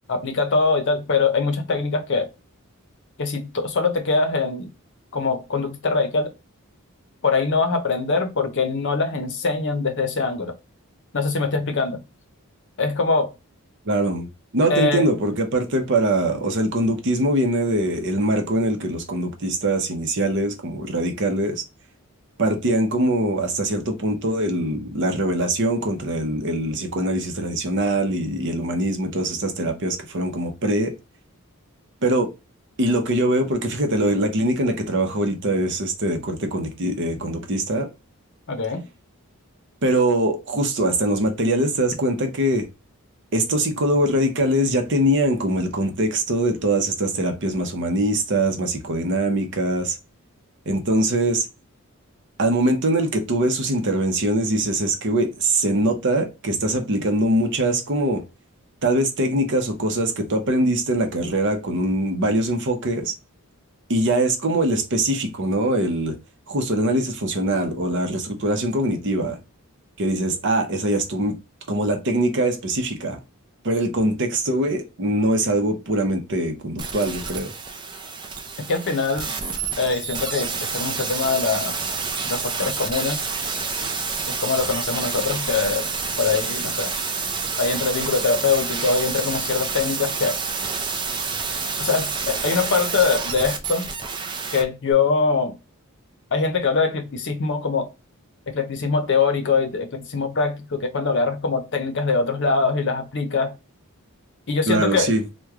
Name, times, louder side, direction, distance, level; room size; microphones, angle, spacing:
voice 1, 0.1-2.3 3.2-4.7 5.1-6.3 7.2-10.5 11.1-12.0 12.8-13.3 14.7-15.1 38.5-38.8 78.7-79.3 79.8-81.9 82.2-83.2 84.3-85.9 86.2-86.9 87.6-90.4 91.8-93.9 94.5-95.6 96.3-97.9 98.5-103.5 104.5-105.1, left 4 dB, 55° left, 0.7 m, -23 dB
voice 2, 13.9-14.3 14.5-21.6 22.4-30.9 32.0-32.3 32.8-37.9 39.8-42.7 43.3-50.0 50.7-51.5 52.4-58.2 58.8-63.1 63.9-66.1 66.5-69.4 70.0-71.4 71.7-73.2 73.6-77.5 104.7-105.2, right 1 dB, 55° right, 0.7 m, -22 dB
sound 1, 76.8-94.6 94.9-95.0, right 5 dB, 20° right, 0.4 m, -28 dB
3.0 x 2.2 x 3.5 m
head